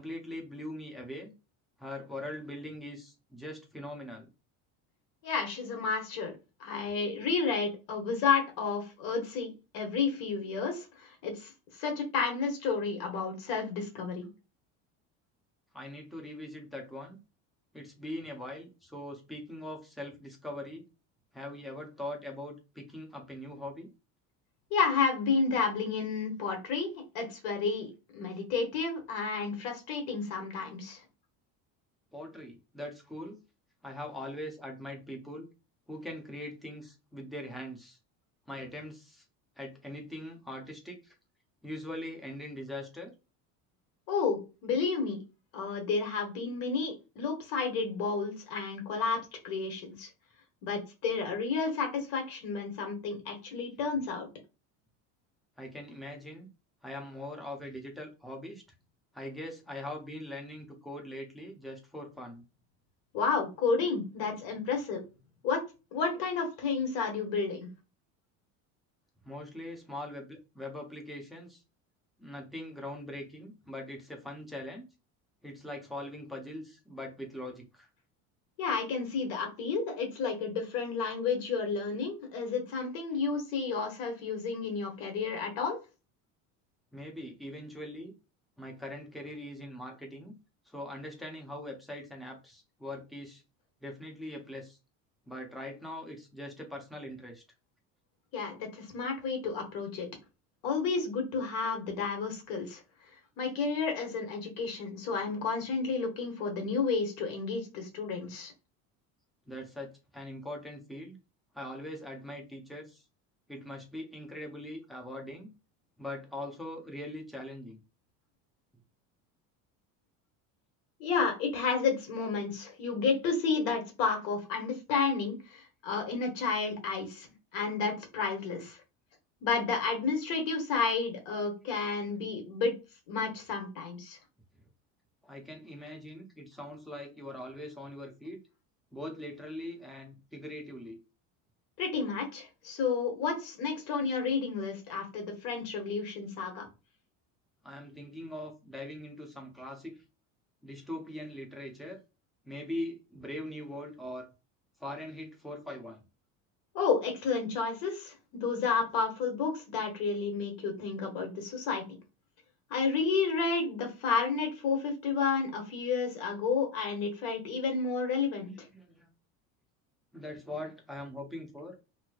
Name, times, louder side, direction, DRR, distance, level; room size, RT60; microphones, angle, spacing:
voice 1, 0.0-1.3 1.8-4.3 15.7-17.2 17.7-20.8 21.3-23.9 28.3-28.4 32.1-33.4 33.8-35.5 35.9-38.0 38.5-39.2 39.6-41.1 41.6-43.1 55.6-56.5 56.8-58.6 59.1-62.4 69.2-71.6 72.2-74.8 75.4-77.9 86.9-88.1 88.6-90.3 90.7-93.4 93.8-94.8 95.3-97.4 109.5-111.2 111.5-113.0 113.5-115.5 116.0-117.8 135.2-138.4 138.9-141.0 147.6-149.9 150.6-152.0 152.4-154.3 154.8-156.0 168.7-169.1 170.1-171.8, left 1 dB, ahead, 0 dB, 0.5 m, -42 dB
voice 2, 5.2-14.3 24.7-31.0 44.1-45.2 45.5-49.2 49.4-50.1 50.6-54.3 63.1-65.0 65.4-65.6 65.9-67.7 78.6-85.8 98.3-100.1 100.6-102.8 103.4-108.5 121.0-127.3 127.5-128.8 129.4-132.7 133.1-134.2 141.8-146.6 156.7-162.0 162.7-168.7, left 5 dB, 70° left, 4 dB, 1.3 m, -31 dB
3.1 x 2.7 x 2.3 m, 0.29 s
cardioid pair, 155°, 34 cm